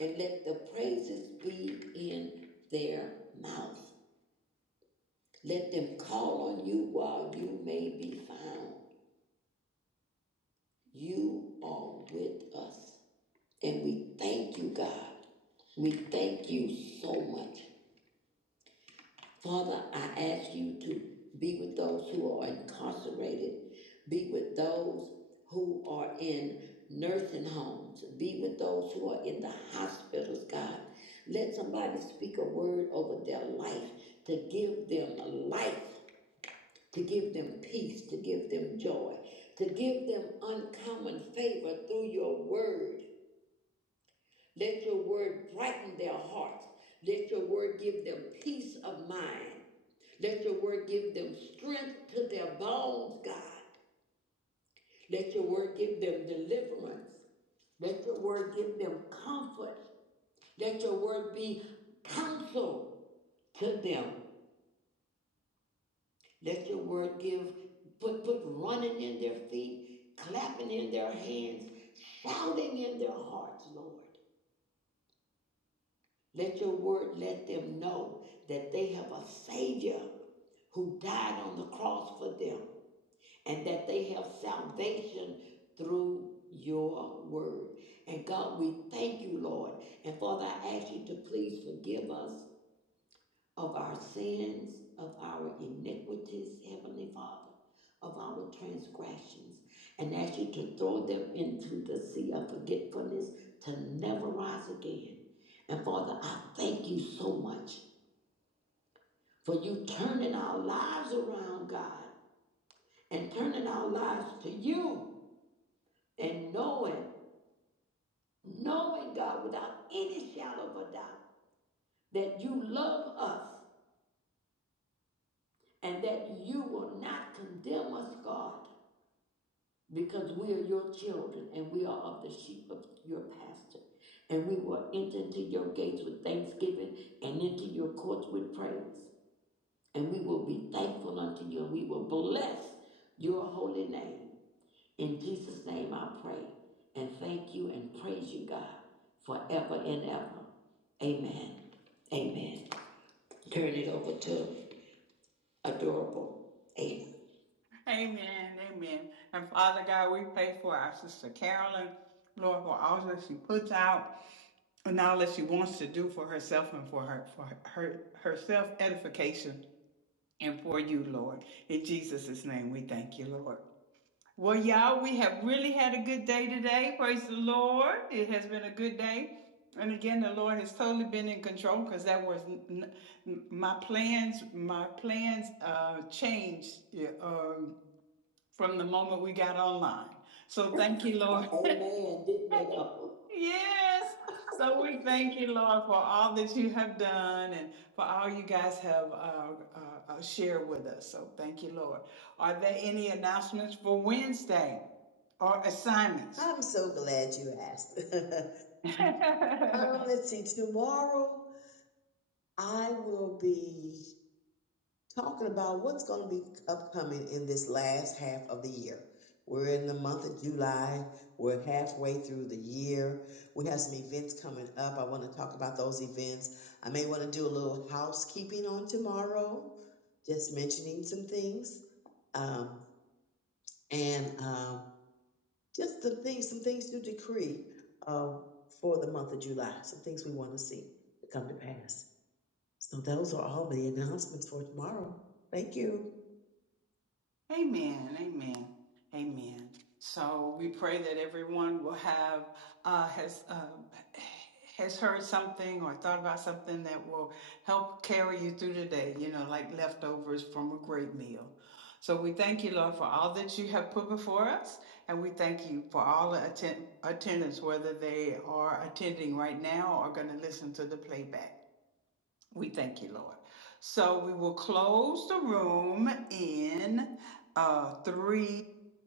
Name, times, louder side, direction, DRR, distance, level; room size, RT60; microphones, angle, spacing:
voice 1, 0.0-2.3 2.7-3.9 5.4-8.8 10.9-13.0 13.6-15.1 15.7-17.7 18.9-19.0 19.4-21.0 21.3-25.1 25.5-36.0 36.4-36.5 36.9-43.0 44.6-46.5 46.8-49.6 50.0-53.6 54.9-57.0 57.8-59.7 60.6-61.7 62.0-62.8 63.5-64.2 66.4-67.5 68.0-74.0 76.3-80.1 80.7-82.7 83.2-85.5 85.8-86.2 86.5-92.3 93.6-97.4 98.0-105.2 105.4-107.8 109.4-112.1 113.1-115.0 116.2-117.1 118.4-121.2 122.1-123.4 125.8-128.6 129.9-132.8 133.0-133.6 134.0-139.0 139.9-144.3 145.0-146.5 146.9-148.8 149.2-150.4 151.0-151.5 152.1-152.6 153.4-155.0 155.6-156.3 156.8-157.0 190.7-190.8 191.5-193.1 194.5-194.6, equal, 30° right, 2 dB, 1.1 m, -37 dB
voice 2, 157.9-161.9 162.4-164.4 164.8-169.6 170.4-173.6 174.4-179.3 179.7-187.7 188.6-191.8 192.5-192.7 193.3-194.0 194.6-204.8 205.4-206.4 208.8-209.9 247.5-248.7 249.1-249.7 250.0-271.5 272.5-278.6, right 5 dB, 55° right, 13 dB, 0.4 m, -33 dB
voice 3, 206.4-208.4 209.7-211.4 212.6-214.1 215.2-219.0 219.5-221.0 221.4-229.6 230.2-231.8 232.3-232.8 233.9-234.8 235.7-237.6 238.0-238.4 238.8-240.8 241.3-242.0 242.9-245.1 245.5-246.1, left 3 dB, 30° left, 8 dB, 0.5 m, -35 dB
9.2 x 6.4 x 3.1 m, 1.1 s
head